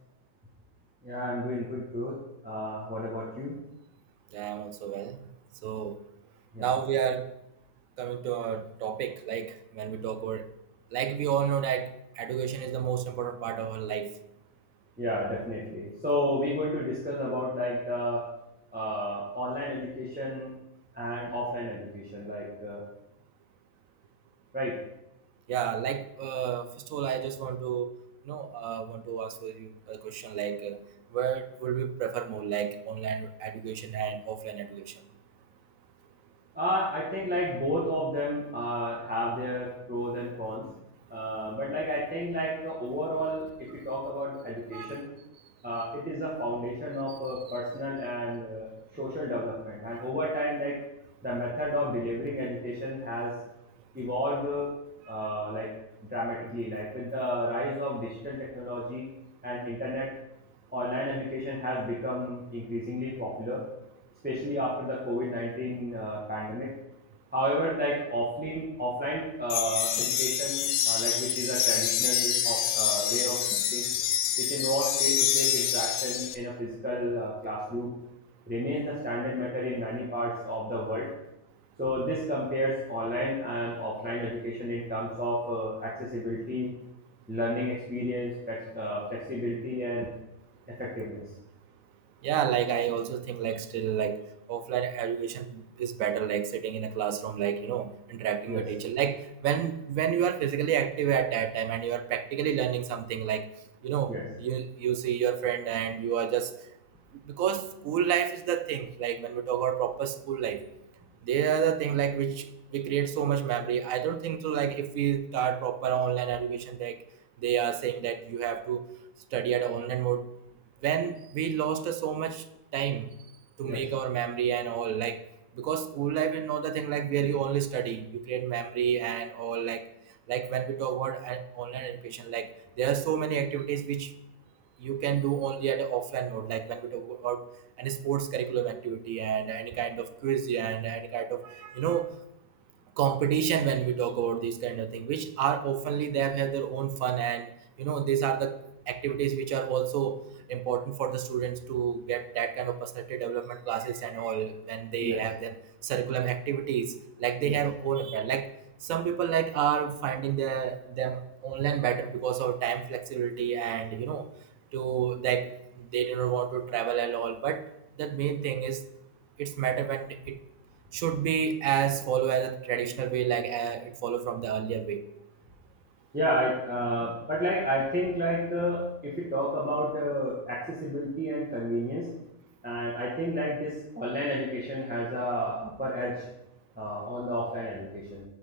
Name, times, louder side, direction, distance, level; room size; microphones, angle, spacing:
voice 1, 1.0-2.1 2.4-3.5 6.5-6.7 15.0-18.3 18.7-20.5 20.9-22.8 24.5-24.8 36.5-40.6 41.1-43.4 43.8-45.1 45.6-48.7 49.0-50.8 51.2-53.3 53.9-54.7 55.1-55.7 56.1-59.1 59.4-60.1 60.7-63.6 64.2-66.7 67.3-73.9 74.4-77.9 78.5-81.1 81.8-86.7 87.3-90.1 90.8-91.2 98.5-98.6 104.1-104.2 123.6-123.8 127.2-127.3 155.0-155.2 157.4-157.6 176.1-182.1 182.6-186.2 186.8-188.2, equal, 5° right, 1.3 m, -31 dB
voice 2, 4.3-5.2 5.6-6.0 6.6-7.3 8.0-10.5 10.9-14.1 25.5-27.9 28.3-30.8 31.1-35.0 44.7-45.0 47.1-47.2 49.9-50.0 92.2-94.2 94.5-103.5 103.8-106.5 107.3-110.6 111.2-117.0 117.4-118.9 119.3-120.3 120.8-122.4 122.7-123.1 123.6-125.2 125.6-129.8 130.3-132.5 132.8-134.1 134.8-137.4 137.8-142.1 143.0-148.6 148.9-150.2 150.5-155.6 155.8-156.9 157.2-158.5 158.8-164.3 164.7-167.6 168.0-168.8 169.4-170.4 170.9-175.0, right 9 dB, 75° right, 0.9 m, -30 dB
sound 1, 69.5-76.3, left 10 dB, 90° left, 1.1 m, -27 dB
8.0 x 6.3 x 3.6 m
omnidirectional pair, 1.5 m